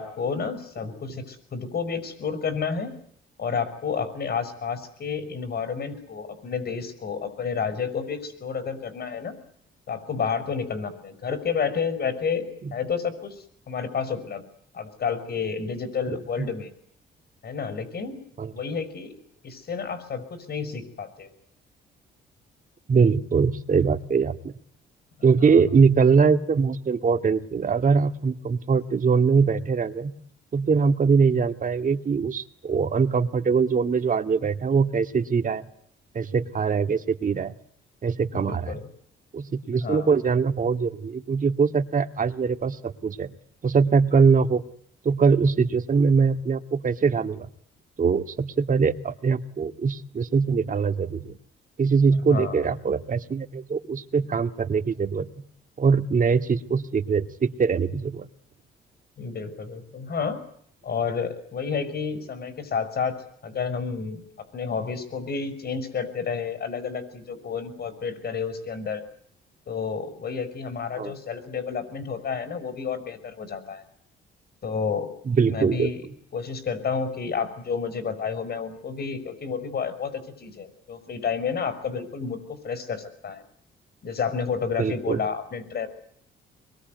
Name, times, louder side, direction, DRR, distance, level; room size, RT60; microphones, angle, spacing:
voice 1, 0.0-2.9 3.4-9.4 9.9-14.4 14.7-16.7 17.4-18.2 18.5-19.1 19.4-21.3 25.4-25.6 38.3-38.9 39.8-40.1 52.1-52.7 59.2-60.4 60.8-64.2 64.5-69.0 69.7-73.8 74.6-75.1 75.5-76.0 76.3-83.4 84.0-85.9, left 6 dB, 55° left, 13 dB, 6.3 m, -30 dB
voice 2, 22.9-24.4 25.2-30.1 30.5-35.6 36.1-37.5 38.0-38.8 39.3-43.3 43.6-44.6 45.0-47.5 48.0-51.4 51.8-55.3 55.8-58.3 71.0-71.1 75.3-75.9 84.8-85.2, right 5 dB, 40° right, 8 dB, 2.4 m, -22 dB
24.5 x 22.0 x 9.6 m, 0.65 s
cardioid pair, 90°, 20 cm